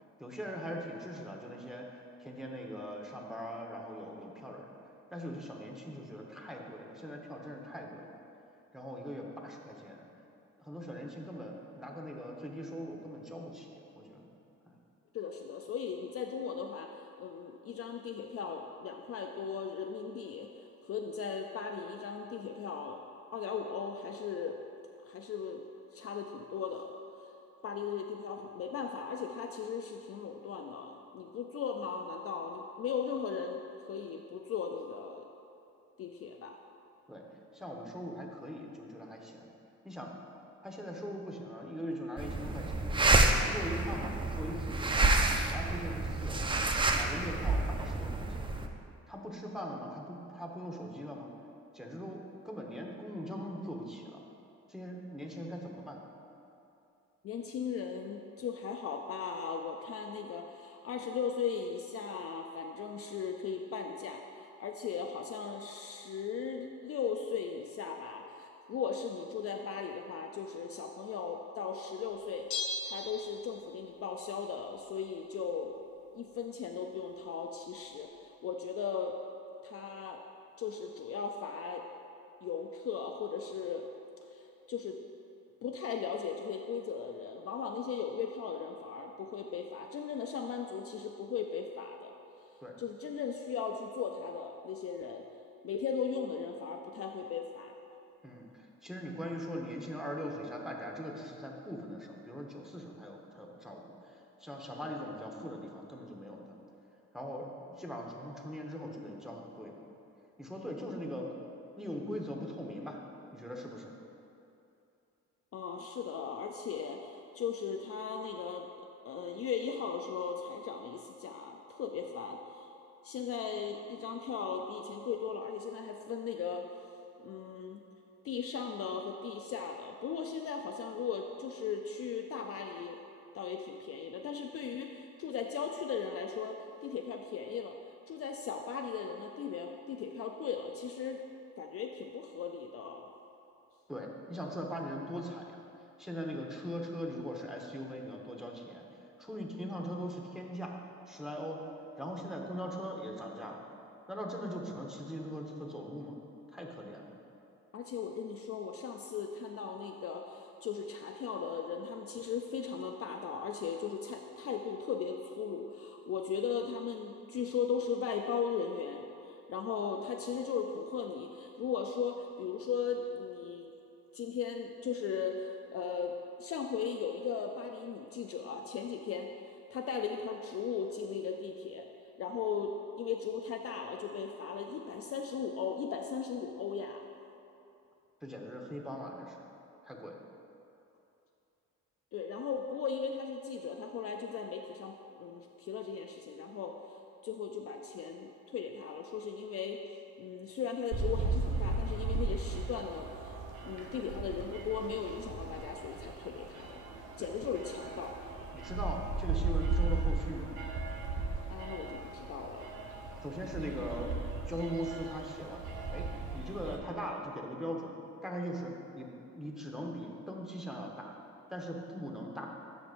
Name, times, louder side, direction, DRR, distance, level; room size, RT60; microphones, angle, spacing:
voice 1, 0.2-4.7 5.1-8.2 8.7-10.1 10.6-14.2 14.7-14.8 37.1-37.2 37.5-39.5 39.8-40.1 40.6-42.9 43.5-46.5 46.9-48.3 49.1-51.3 51.7-54.3 54.7-56.0 92.6-92.7 98.2-106.6 107.1-109.8 110.4-111.3 111.8-113.0 113.3-113.9 143.9-145.7 146.0-148.9 149.2-150.7 151.1-151.6 152.0-153.6 154.1-156.2 156.5-157.2 188.2-189.4 189.8-190.2 207.2-207.3 208.5-210.5 213.2-214.1 214.4-215.6 215.9-216.1 216.3-219.1 219.3-221.1 221.5-222.5, equal, ahead, -1 dB, 1.1 m, -41 dB
voice 2, 15.1-20.5 20.8-23.0 23.3-24.6 25.0-25.6 25.9-26.9 27.2-27.3 27.6-35.3 36.0-36.6 57.2-75.8 76.1-79.2 79.6-80.2 80.6-81.8 82.4-83.8 84.3-85.0 85.6-92.1 92.8-95.2 95.6-97.7 115.5-118.7 119.0-122.7 123.0-126.7 127.2-127.8 128.2-133.0 133.3-141.2 141.6-143.1 157.7-173.7 174.1-181.9 182.2-187.1 192.1-199.8 200.2-203.4 203.6-206.9 207.2-208.2 211.5-212.7, left 7 dB, 50° left, 3 dB, 0.4 m, -38 dB
sound 1, 42.2-48.7, right 2 dB, 15° right, 0.5 m, -29 dB
Bell, 72.5-73.9 74.2-74.3, left 3 dB, 75° left, 0.8 m, -38 dB
sound 2, 200.9-216.8, right 3 dB, 85° right, 0.8 m, -36 dB
12.5 x 5.3 x 2.5 m, 2.7 s
cardioid pair, 90°, 30 cm